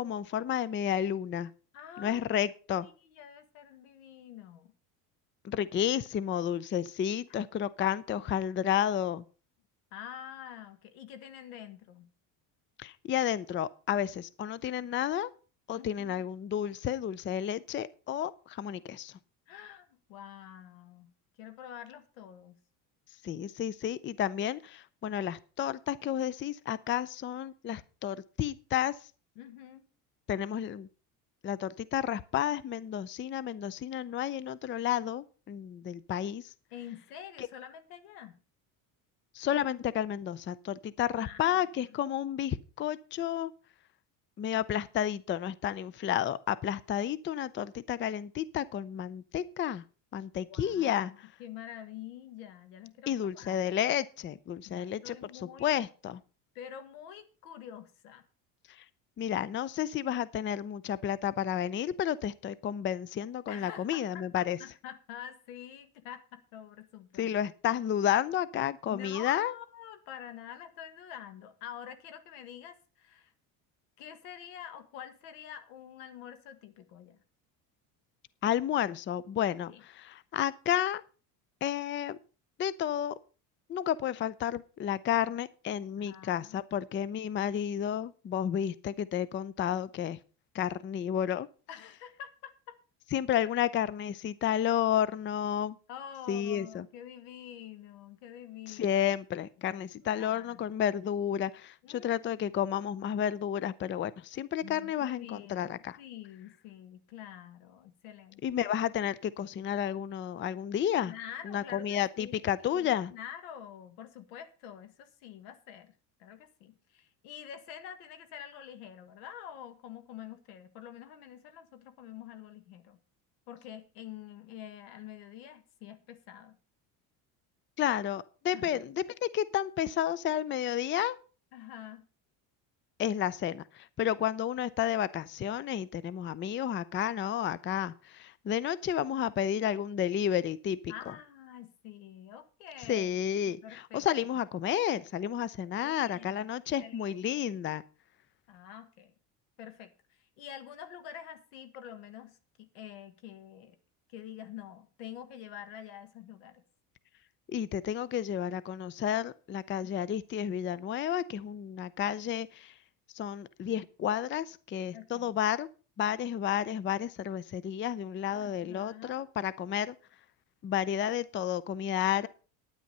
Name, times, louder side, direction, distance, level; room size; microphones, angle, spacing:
voice 1, 0.0-1.5 2.0-2.9 5.4-9.2 12.8-15.3 15.7-19.1 23.2-29.0 30.3-30.9 31.4-36.4 37.4-37.5 39.3-43.5 44.4-49.8 50.1-51.3 53.1-55.2 55.6-56.2 58.7-58.8 59.2-64.6 67.2-69.5 78.4-81.0 81.6-82.2 82.6-83.1 83.7-90.2 90.5-91.5 93.1-95.8 96.3-96.8 98.7-106.0 108.4-111.1 111.4-113.1 127.8-131.2 133.0-140.9 142.9-147.8 157.5-162.7 163.1-165.7 166.0-169.9 170.6-172.3, left 10 dB, 25° left, 0.5 m, -31 dB
voice 2, 1.7-2.2 2.8-4.7 9.9-12.1 15.7-16.3 19.5-21.1 21.4-22.6 29.3-29.9 36.7-38.4 41.1-42.0 50.5-53.6 54.6-55.7 56.5-58.2 63.5-67.3 68.9-73.3 74.0-77.2 79.7-79.8 86.0-86.6 91.7-92.8 95.9-99.0 100.1-100.7 101.8-102.2 104.6-108.6 111.1-115.9 116.2-123.0 123.5-126.6 128.5-128.8 131.5-132.0 140.9-143.1 143.6-144.0 145.8-146.5 146.8-147.4 148.5-149.1 149.6-153.8 154.1-156.6 164.9-165.3 168.3-169.3 172.1-172.3, left 10 dB, 90° left, 1.8 m, -47 dB
9.7 x 9.3 x 5.5 m
supercardioid pair, 110°, 44 cm